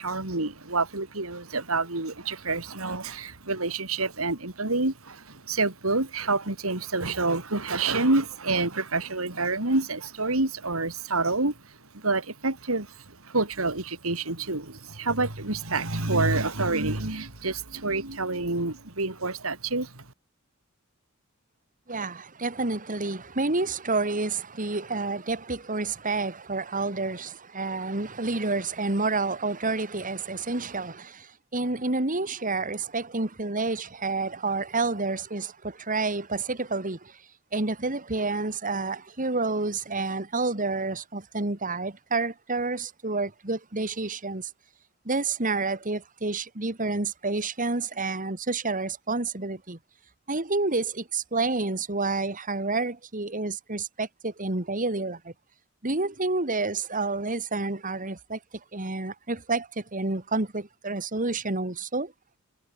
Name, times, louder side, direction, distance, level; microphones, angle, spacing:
voice 1, 0.0-11.6 11.9-20.0, right 3 dB, 80° right, 3.8 m, -28 dB
voice 2, 21.9-31.3 31.5-37.0 37.5-44.5 45.1-49.8 50.3-55.3 55.8-58.4 58.7-62.1, right 3 dB, 40° right, 2.4 m, -29 dB
head